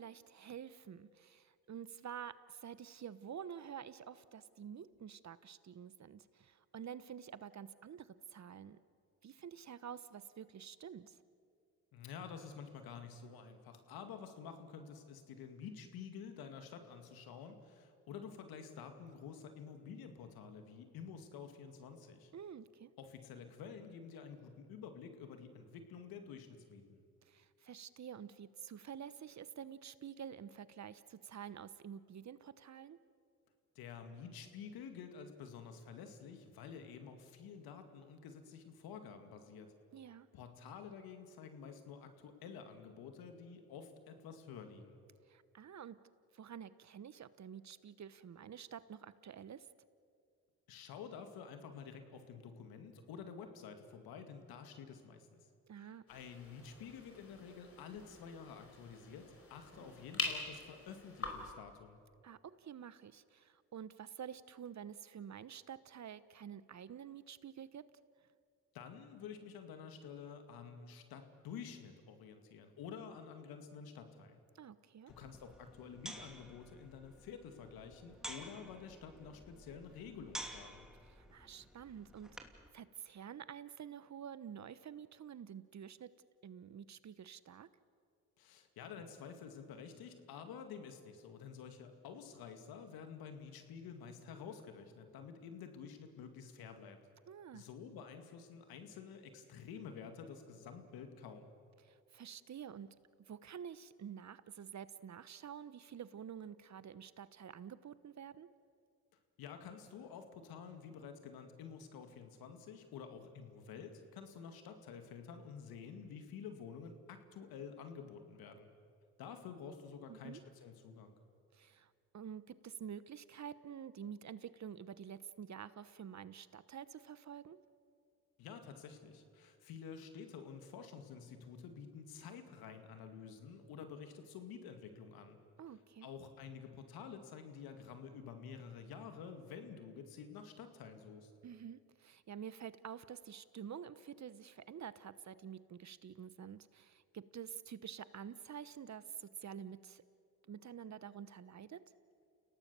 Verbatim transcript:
vielleicht helfen. Und zwar, seit ich hier wohne, höre ich oft, dass die Mieten stark gestiegen sind. Online finde ich aber ganz andere Zahlen. Wie finde ich heraus, was wirklich stimmt? Ja, das ist manchmal gar nicht so einfach. Aber was du machen könntest, ist dir den Mietspiegel deiner Stadt anzuschauen oder du vergleichst Daten großer Immobilienportale wie ImmoScout vierundzwanzig. Mm, okay. Offizielle Quellen geben dir einen guten Überblick über die Entwicklung der Durchschnittsmieten. Verstehe. Und wie zuverlässig ist der Mietspiegel im Vergleich zu Zahlen aus Immobilienportalen? Der Mietspiegel gilt als besonders verlässlich, weil er eben auf vielen Daten und gesetzlichen Vorgaben basiert. Ja. Portale dagegen zeigen meist nur aktuelle Angebote, die oft etwas höher liegen. Ah, und woran erkenne ich, ob der Mietspiegel für meine Stadt noch aktuell ist? Schau dafür einfach mal direkt auf dem Dokument oder der Webseite vorbei, denn da steht es meistens. Ah, Ein Mietspiegel wird in der Regel alle zwei Jahre aktualisiert. Achte auf jeden Fall auf das Veröffentlichungsdatum. ah, okay, mache ich. Und was soll ich tun, wenn es für meinen Stadtteil keinen eigenen Mietspiegel gibt? Dann würde ich mich an deiner Stelle am Stadtdurchschnitt orientieren oder an angrenzenden Stadtteilen. Ah, okay. Du kannst auch aktuelle Mietangebote in deinem Viertel vergleichen oder bei der Stadt nach speziellen Regelungen fragen. Ah, spannend. Und verzerren einzelne hohe Neuvermietungen den Durchschnitt im Mietspiegel stark? Ja, deine Zweifel sind berechtigt, aber dem ist nicht so, denn solche Ausreißer werden beim Mietspiegel meist herausgerechnet, damit eben der Durchschnitt möglichst fair bleibt. Ah, So beeinflussen einzelne extreme Werte das Gesamtbild kaum. verstehe. Und wo kann ich nach, also selbst nachschauen, wie viele Wohnungen gerade im Stadtteil angeboten werden? Ja, kannst du auf Portalen wie bereits genannt ImmoScout vierundzwanzig oder auch ImmoWelt kannst du nach Stadtteil filtern und sehen, wie viele Wohnungen aktuell angeboten werden. Dafür brauchst du sogar keinen Mhm. speziellen Zugang. Und gibt es Möglichkeiten, die Mietentwicklung über die letzten Jahre für meinen Stadtteil zu verfolgen? Ja, tatsächlich. Viele Städte und Forschungsinstitute bieten Zeitreihenanalysen oder Berichte zur Mietentwicklung an. Oh, okay. Auch einige Portale zeigen Diagramme über mehrere Jahre, wenn du gezielt nach Stadtteilen suchst. Mhm. Ja, mir fällt auf, dass die Stimmung im Viertel sich verändert hat, seit die Mieten gestiegen sind. Gibt es typische Anzeichen, dass soziale Mit Miteinander darunter leidet?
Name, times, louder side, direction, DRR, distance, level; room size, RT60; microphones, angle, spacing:
voice 1, 0.0-8.8 9.2-11.2 22.3-22.9 27.2-33.0 39.9-40.3 45.3-46.0 46.3-49.7 55.7-56.0 62.2-67.8 74.5-75.1 81.0-82.3 82.7-86.1 86.4-87.7 97.2-97.7 101.8-102.9 103.3-108.5 120.1-120.4 121.5-127.6 135.6-136.1 141.4-150.0 150.5-151.8, right 8 dB, 50° right, 15 dB, 1.1 m, -49 dB
voice 2, 11.9-22.3 23.0-27.0 33.8-39.7 40.3-45.0 50.7-55.5 55.8-62.0 68.7-74.4 75.1-80.9 88.4-97.0 97.5-101.5 109.4-118.7 119.2-121.1 128.4-135.4 136.0-141.3, left 6 dB, 80° left, 7 dB, 2.3 m, -50 dB
sound 1, 56.1-61.5, left 3 dB, 40° left, 4.8 m, -45 dB
sound 2, 75.1-82.7, equal, ahead, 2.9 m, -52 dB
29.5 x 17.5 x 7.0 m, 2.3 s
supercardioid pair, 50°, 36 cm